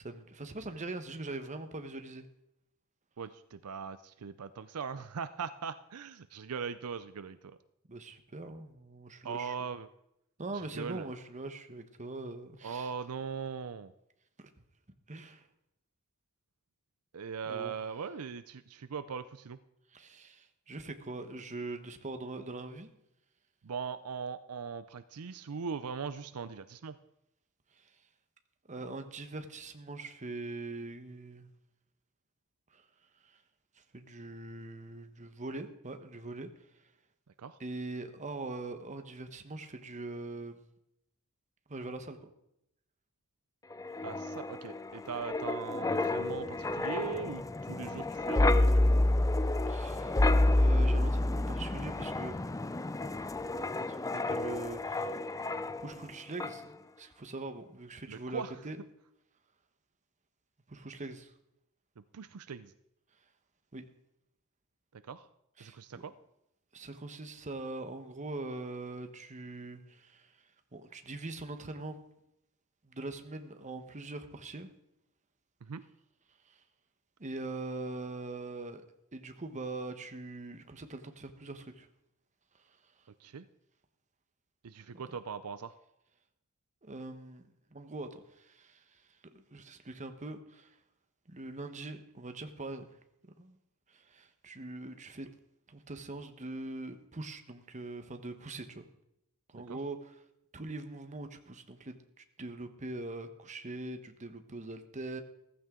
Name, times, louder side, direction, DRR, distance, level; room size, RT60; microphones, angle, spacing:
voice 1, 0.0-2.3 7.9-9.5 10.4-12.9 15.1-15.5 17.4-17.7 19.9-22.9 27.8-27.9 28.7-31.5 32.7-32.8 33.2-33.3 33.8-36.5 37.6-40.6 41.7-42.3 49.7-50.2 50.5-52.6 53.8-55.2 55.8-58.8 60.7-61.3 63.7-63.8 65.6-65.8 66.7-70.3 70.7-72.0 72.8-74.7 76.5-76.6 77.2-78.8 79.1-81.9 86.8-89.0 89.3-90.8 91.3-92.9 93.2-93.6 93.9-95.3 95.7-98.9 99.5-100.2 100.5-105.2, right 2 dB, 35° right, 8 dB, 1.1 m, -42 dB
voice 2, 3.2-7.6 9.2-9.9 10.7-11.1 12.6-13.9 17.1-19.6 23.6-27.0 37.4-37.6 44.0-48.8 58.1-58.5 62.1-62.7 64.9-65.3 65.6-66.1 75.6-75.8 83.2-83.5 84.6-85.7 99.7-99.8, right 6 dB, 80° right, 13 dB, 0.5 m, -40 dB
Wind, 43.7-56.1 56.4-56.6, left 2 dB, 15° left, 0.4 m, -29 dB
15.5 x 14.5 x 3.8 m, 0.81 s
head